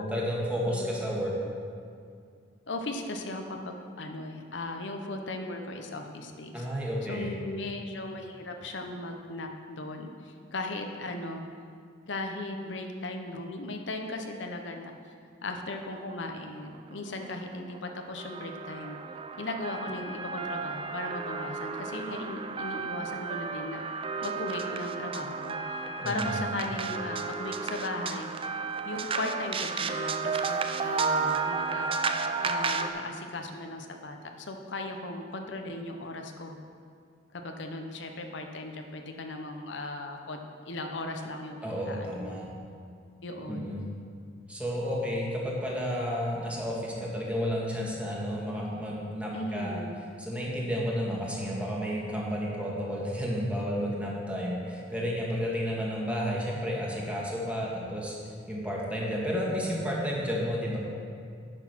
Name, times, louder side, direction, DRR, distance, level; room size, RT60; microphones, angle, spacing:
voice 1, 0.0-1.3 6.5-7.3 26.0-26.4 41.6-42.4 43.5-44.0 44.5-49.8 50.2-58.2 58.5-60.8, equal, 5° right, -4 dB, 1.7 m, -31 dB
voice 2, 0.6-1.1 2.7-6.7 7.1-11.4 12.1-14.9 15.4-19.0 19.4-23.8 24.2-28.5 28.8-31.9 32.4-36.6 37.3-42.5 43.2-43.8 49.3-50.0, left 2 dB, 75° left, 4 dB, 0.8 m, -37 dB
sound 1, 16.3-16.4 16.7-16.9 17.2-32.9, right 4 dB, 30° right, 0.4 m, -33 dB
10.0 x 6.2 x 6.1 m, 2.2 s
head